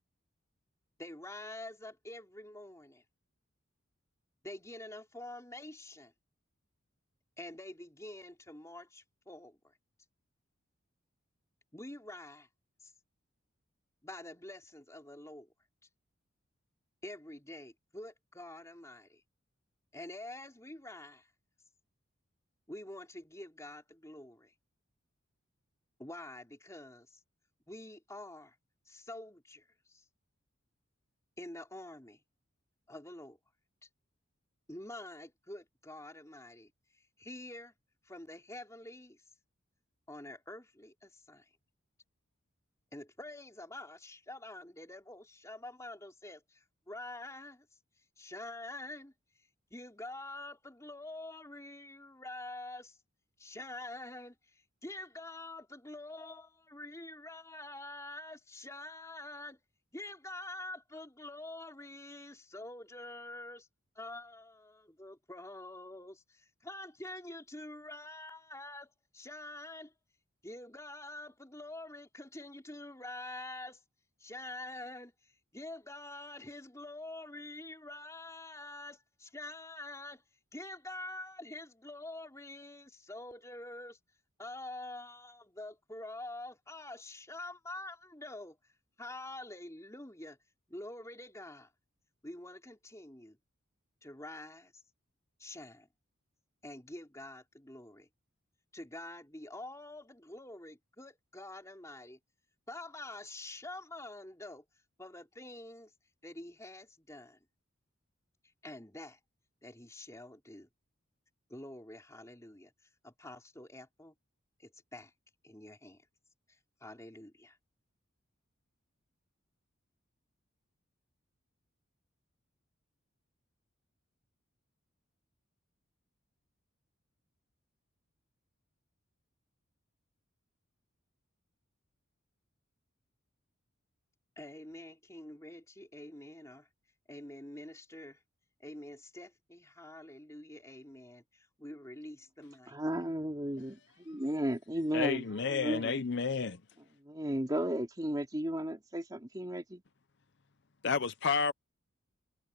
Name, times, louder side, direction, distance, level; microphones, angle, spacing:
voice 1, 1.0-3.0 4.4-6.1 7.4-9.6 11.7-12.5 12.8-12.9 14.0-15.5 17.0-19.2 19.9-21.3 22.7-24.5 26.0-27.2 27.7-28.6 28.9-30.0 31.4-32.2 32.9-33.4 33.8-33.9 34.7-37.7 38.0-39.2 40.1-41.5 42.9-47.7 48.2-49.1 49.7-53.0 53.4-59.6 59.9-63.7 64.0-69.9 70.4-73.8 74.2-80.2 80.5-84.0 84.4-88.6 89.0-90.4 90.7-91.7 92.2-93.4 94.0-94.7 95.4-95.9 96.6-98.1 98.7-102.2 102.7-104.6 105.0-105.9 106.2-107.4 108.6-109.2 109.6-110.7 111.5-112.7 113.0-114.1 114.6-115.1 115.4-116.0 116.8-117.6 134.4-136.7 137.1-138.2 138.6-142.8, left 1 dB, 15° left, 3.7 m, -47 dB
voice 2, 142.7-146.0 147.0-149.8, equal, 20° right, 3.2 m, -34 dB
voice 3, 144.9-146.6 150.8-151.5, left 5 dB, 55° left, 0.7 m, -30 dB
head